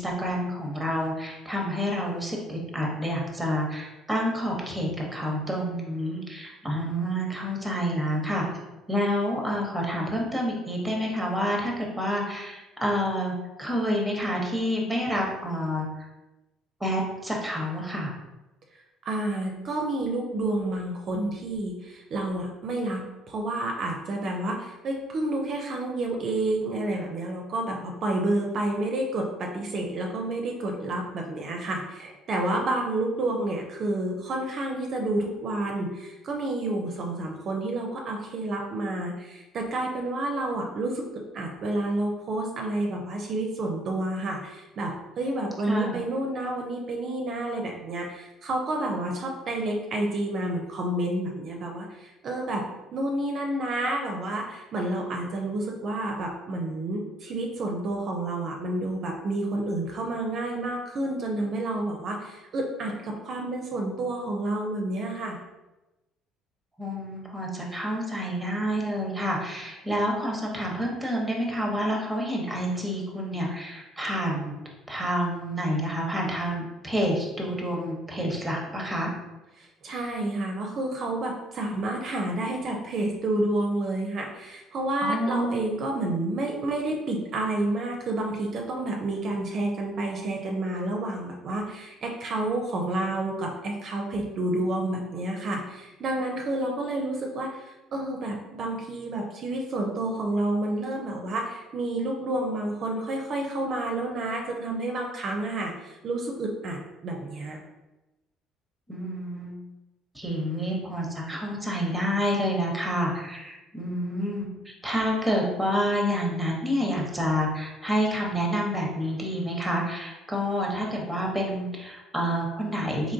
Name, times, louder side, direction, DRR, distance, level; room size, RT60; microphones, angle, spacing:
voice 1, 0.0-8.4 8.9-13.3 13.6-16.1 16.8-18.1 45.7-45.9 66.8-74.5 74.9-79.1 85.0-85.5 108.9-109.6 110.1-123.1, equal, 5° right, -1 dB, 0.8 m, -28 dB
voice 2, 19.0-23.0 23.3-41.1 41.3-52.7 52.9-65.4 79.6-107.6, right 2 dB, 45° right, 1 dB, 0.5 m, -29 dB
3.7 x 2.9 x 2.6 m, 1.0 s
cardioid pair, 120°, 0 cm